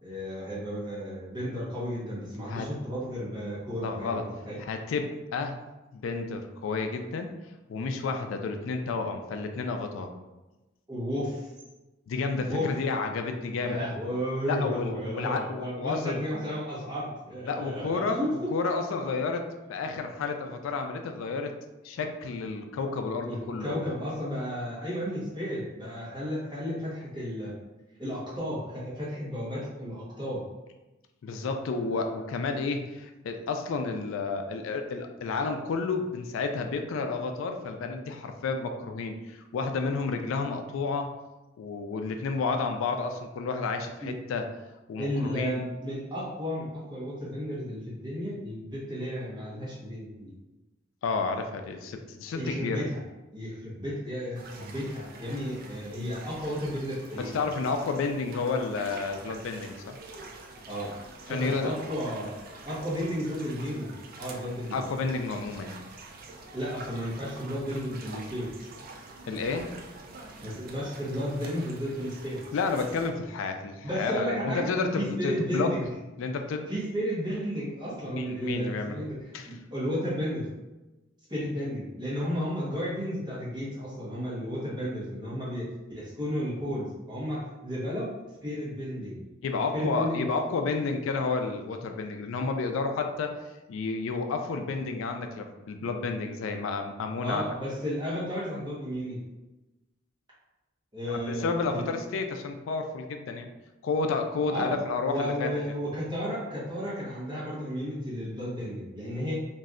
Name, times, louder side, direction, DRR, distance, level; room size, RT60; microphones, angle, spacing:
voice 1, 0.0-4.6 10.9-11.5 12.4-12.7 13.6-18.5 23.2-27.5 28.0-30.4 44.0-44.1 45.0-50.3 52.3-53.0 53.3-57.5 60.7-60.9 61.3-62.3 62.6-64.8 66.5-68.7 70.4-72.4 73.8-75.9 76.7-80.5 81.3-88.1 88.4-89.2 89.7-90.3 97.2-99.2 100.9-101.9 104.5-104.8 105.1-109.3, equal, 20° right, -8 dB, 1.2 m, -33 dB
voice 2, 3.8-4.2 4.6-5.6 5.9-7.3 7.7-10.1 12.1-13.8 14.5-16.2 17.4-18.2 18.5-21.5 21.8-23.8 31.2-41.1 41.6-44.5 44.9-45.6 51.0-52.9 57.2-60.0 61.3-61.7 64.7-65.8 69.3-69.7 72.5-75.7 76.2-76.7 78.1-79.0 79.3-79.5 89.4-93.3 93.7-97.4 101.1-103.5 103.8-105.5, left 4 dB, 75° left, 5 dB, 0.3 m, -31 dB
sound 1, 54.3-73.1, right 3 dB, 45° right, 0.4 m, -46 dB
3.1 x 2.6 x 2.5 m, 1.1 s
head